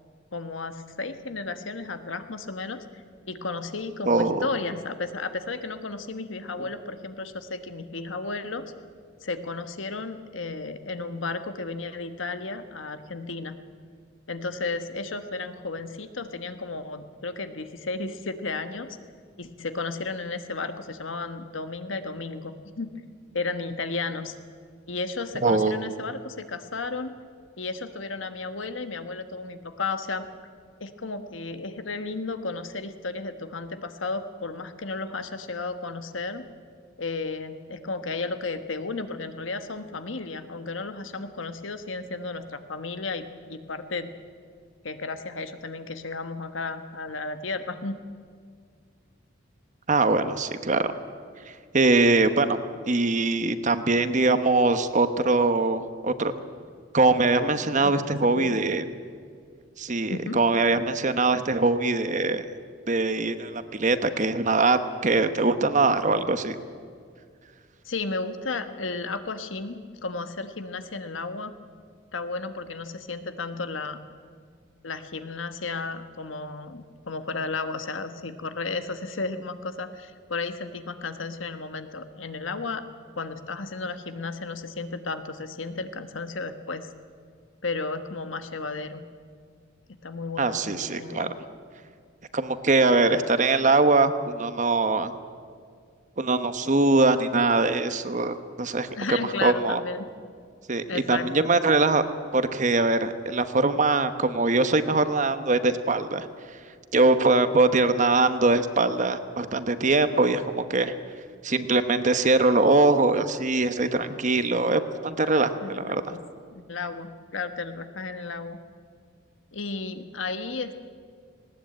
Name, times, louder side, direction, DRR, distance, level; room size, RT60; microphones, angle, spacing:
voice 1, 0.3-8.7 9.2-13.6 14.3-19.0 19.4-22.9 23.3-24.3 24.9-27.1 27.6-30.2 30.8-36.5 37.0-44.1 44.8-48.0 57.8-58.6 60.1-60.4 67.8-71.5 72.1-74.0 74.8-82.8 83.2-86.9 87.6-89.0 89.9-91.3 98.9-100.1 100.9-101.5 115.6-116.2 116.5-118.6 119.5-120.8, left 3 dB, 85° left, 9 dB, 1.4 m, -33 dB
voice 2, 4.1-4.4 25.4-25.8 49.9-50.9 51.7-56.3 56.9-58.8 59.8-62.4 62.9-66.6 90.4-91.3 92.3-95.1 96.2-99.8 100.7-102.0 102.3-106.3 106.9-110.9 111.4-116.2, right 3 dB, 40° right, 10 dB, 1.1 m, -22 dB
19.5 x 18.0 x 8.9 m, 2.1 s
head